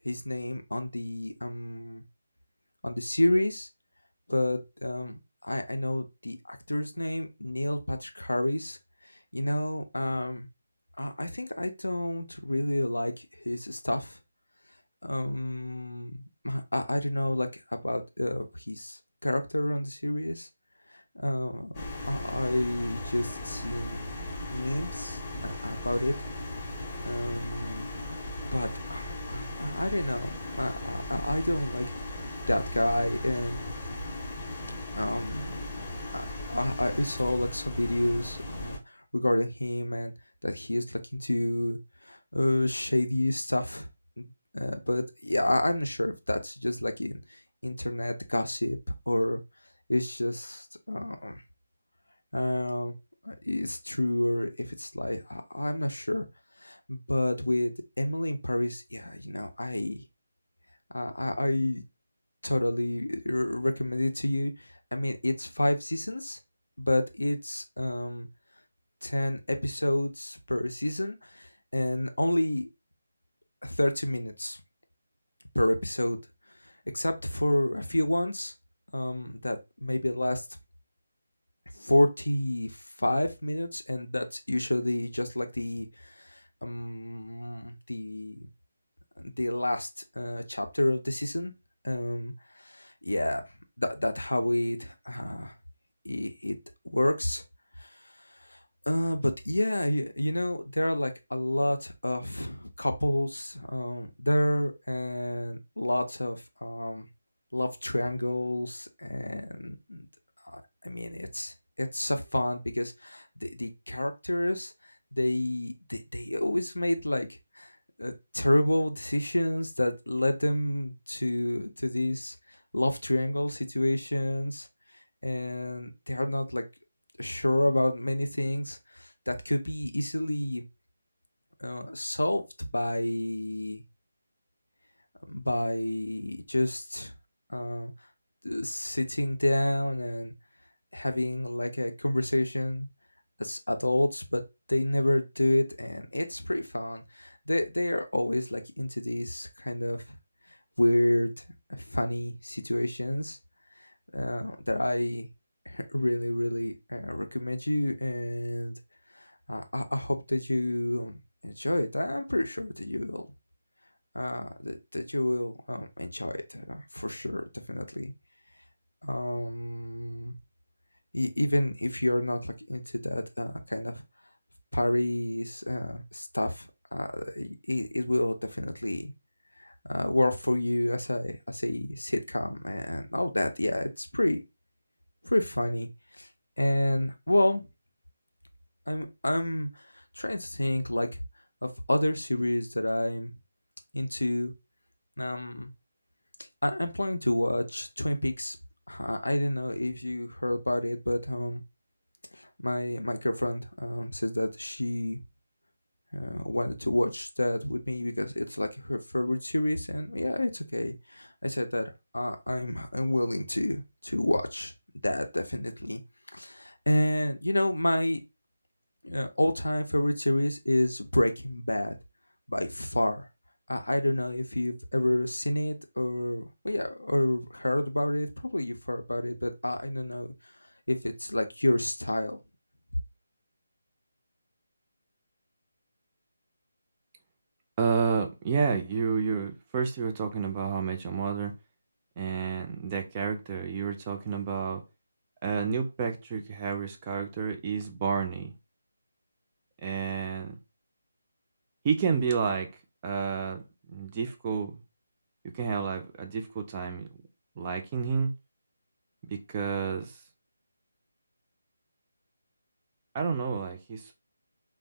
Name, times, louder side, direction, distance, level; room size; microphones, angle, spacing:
voice 1, 0.0-2.0 2.8-3.7 4.3-8.8 9.3-10.5 11.0-14.2 15.0-20.5 21.1-24.0 24.5-26.1 27.0-27.9 28.5-31.9 32.5-33.8 35.0-35.8 36.1-40.1 40.4-41.8 42.0-43.9 44.2-44.3 44.5-48.8 49.1-49.4 49.9-51.4 52.3-52.9 53.2-56.3 56.6-60.0 60.9-61.8 62.4-66.4 66.8-68.3 69.0-72.7 73.6-74.6 75.5-76.2 76.9-78.5 78.9-80.4 81.7-88.5 89.2-89.9 90.2-91.5 91.8-93.4 93.8-95.5 96.0-96.6 96.8-97.4 97.8-97.9 98.5-98.6 98.9-107.1 107.5-110.1 110.5-114.7 115.1-117.3 117.6-117.7 118.0-122.3 122.7-124.7 125.2-126.6 127.2-130.6 131.6-132.4 132.7-133.8 135.3-137.1 137.5-137.9 138.4-140.3 140.9-142.9 143.4-144.4 144.7-150.0 150.8-151.3 151.7-153.4 154.1-155.3 155.7-158.8 159.2-161.2 161.4-163.2 164.1-168.1 169.0-170.3 171.1-174.0 174.7-179.1 179.6-184.4 185.2-185.9 186.2-186.3 186.6-187.7 188.9-189.9 190.2-191.1 191.6-193.3 193.9-194.5 195.2-195.7 196.6-198.6 198.9-201.6 202.3-205.2 206.1-214.7 215.0-216.0 216.3-218.2 219.0-222.0 222.5-223.3 223.7-230.3 230.9-232.4, left 1 dB, 75° left, 0.5 m, -29 dB
sound 1, 21.7-38.8, left 1 dB, 15° left, 0.6 m, -37 dB
voice 2, 237.8-241.5 242.2-244.8 245.4-248.5 249.8-250.6 251.8-252.7 253.0-253.6 253.9-254.8 255.5-257.1 257.6-258.3 259.3-260.2 263.1-264.1, right 5 dB, 25° right, 0.4 m, -30 dB
3.2 x 2.0 x 2.7 m
figure-of-eight pair, 155°, 0 cm